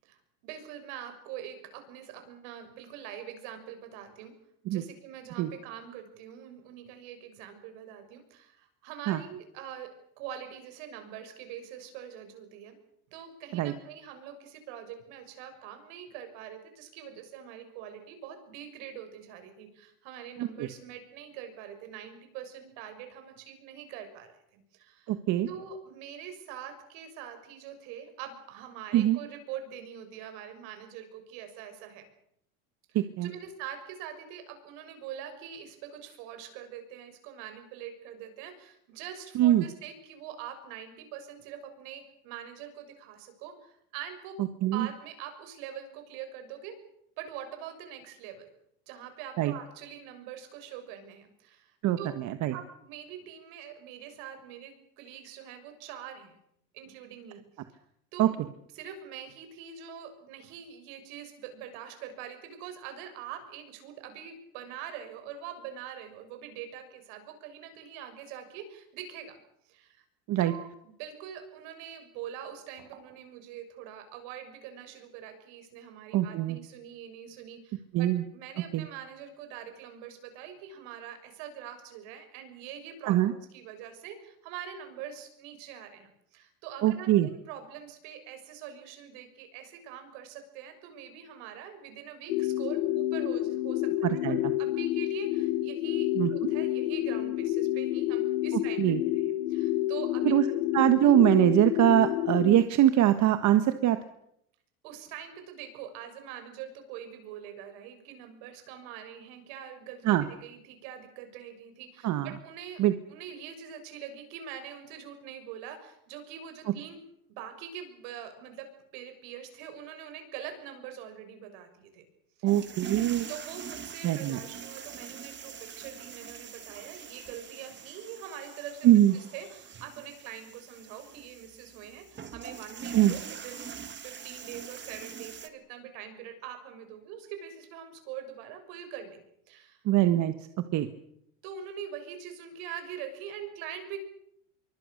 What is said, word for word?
बिल्कुल, मैं आपको एक अपने स अपना बिल्कुल लाइव एग्ज़ाम्पल बताती हूँ। जी, जैसे कि मैं जहाँ जी। पे काम करती हूँ, उन उन्हीं का ही एक एग्ज़ाम्पल बताती हूँ। हाँ, हमारी अ, क्वालिटी जैसे नंबर्स के बेसिस पर जज होती है। तो कहीं न राइट। कहीं हम लोग किसी प्रोजेक्ट में अच्छा काम नहीं कर पा रहे थे, जिसकी वज़ह से हमारी क्वालिटी बहुत डिग्रेड होती जा रही थी। हमारे ओके, नंबर्स मेट नहीं कर पा रहे थे, नाइंटी परसेंट टारगेट हम अचीव नहीं कर पा रहे थे। ओके। तो मेरे साथ के साथी जो थे, अब हुँ, हमारे हुँ। को रिपोर्ट देनी होती है हमारे मैनेजर को कि ऐसा-ऐसा है। ठीक जो है। मेरे साथ के साथी थे, अब उन्होंने बोला कि इस पे कुछ फ़ॉर्ज कर देते हैं, इसको मैनिपुलेट कर देते हैं, जस्ट फॉर द हुँ, सेक कि वो आप नाइंटी परसेंट सिर्फ़ अपने मैनेजर को दिखा सको एंड वो ओके, बाद में आप उस लेवल को क्लियर कर दोगे, but what about the next level? जहाँ पे आपको राइट, एक्चुअली नंबर्स को शो करने हैं। शो तो करने हैं, राइट। अब मेरी टीम में मेरे साथ मेरे कलीग्स जो हैं वो चार हैं, इंक्लूडिंग मी। हाँ, तो ओके, सिर्फ मैं ही थी जो नहीं ये चीज़ ब बर्दाश्त कर पा रही थी, बिकॉज़ अगर आप एक झूठ अभी बना रहे हो और वो आप बना रहे हो और वो भी डेटा के साथ, वो कहीं न कहीं आगे जाके दिखेगा। तो राइट। बिल्कुल उन्होंने बोला, उस टाइम पे उन्होंने मुझे थोड़ा अवॉइड भी करना शुरू करा कि इसने हमारी बात ओहो! नहीं सुनी, ये नहीं सुनी। ओके, बट मैंने ओके। अपने मैनेजर को डायरेक्ट नंबर्स बताए कि हमारा ऐसा ग्राफ चल रहा है एंड ये-ये हाँ, हाँ, प्रॉब्लम्स की वजह से हमारे नंबर्स नीचे आ रहे हैं। तो अगर आप ओके, इन प्रॉब्लम्स पे ऐसे सॉल्यूशन दे के ऐसे काम कर सकते हैं, तो मे बी हमारा with in a week score ऊपर हो ज हो सकता ऊपर है। बट जाएगा। अभी के लिए यही हुँ, हुँ, ट्रुथ है, यही ग्राउंड बेसिस पे ही हम इस टाइम ओके। पे खड़े हैं। तो अभी फिर उसके बाद जो मैनेजर का अ, रिएक्शन क्या था? आंसर क्या था? उस टाइम पे तो देखो, एज़ अ मैनेजर तो कोई भी बोलेगा राइट कि नंबर्स कम आ रहे हैं, क्या गलती हाँ, रह गई थी, क्या दिक्कत रह गई थी। बट हाँ, उन्हें बिल्कुल, उन्हें ये चीज़ अच्छी लगी कि मैंने उनसे झूठ नहीं बोला, जो कि वो जो ओके, तीन बाकी के ब मतलब मेरे पीयर्स थे, उन्होंने उन्हें गलत नंबर्स ऑलरेडी बता दिए थे। ओके, तो वो मुझसे वेरी नाइस। बर्दाश्त नहीं हुआ, तो मैंने उन्हें ट्रू पिक्चर दी, मैंने उन्हें बताया ये गलतियाँ थी, ये हमारी तरफ से हुँ, मिसेस थे। आप उन्हें क्लाइंट को समझाओ कि ये मिसेस हुए हैं, हमें वन वीक हुँ, दो, विदिन फ़िफ़्टीन डेज़ और सेवन डेज़ का जितना भी टाइम पीरियड आप हमें दोगे, उसके बेसिस पे हम स्कोर दोबारा पुल कर लेंगे। Very nice, okay. तो उन्होंने वही चीज़ उनके आगे रखी एंड क्लाइंट भी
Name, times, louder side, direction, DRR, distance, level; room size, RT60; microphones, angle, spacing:
voice 1, 0.0-4.3 4.7-9.9 10.2-12.8 13.1-25.1 25.5-32.0 32.9-44.4 44.7-46.7 47.2-48.5 48.9-52.2 52.5-56.4 56.7-57.4 58.1-69.4 69.6-70.0 70.4-100.6 104.8-112.8 113.1-117.0 117.3-118.7 118.9-122.1 122.4-122.6 123.3-139.8 141.4-144.0, right 9 dB, 65° right, 7 dB, 6.8 m, -44 dB
voice 2, 25.1-25.5 28.9-29.2 32.9-33.3 39.3-39.6 44.6-44.9 49.4-49.5 51.8-52.5 58.2-58.3 70.3-70.5 76.1-76.6 77.9-78.2 78.7-78.9 83.1-83.3 86.8-87.3 94.0-94.4 96.2-96.3 98.5-99.0 100.2-100.4 100.7-104.0 110.0-110.2 112.0-112.3 112.8-112.9 122.4-123.3 124.0-124.4 128.8-129.1 132.9-133.1 139.8-140.3 140.7-140.9, right 13 dB, 45° right, 9 dB, 1.5 m, -23 dB
sound 1, 92.3-102.7, left 14 dB, 80° left, 1.5 m, -29 dB
sound 2, 122.5-135.5, right 8 dB, 25° right, 1.8 m, -44 dB
25.5 x 23.5 x 6.7 m, 0.74 s
supercardioid pair, 135°, 41 cm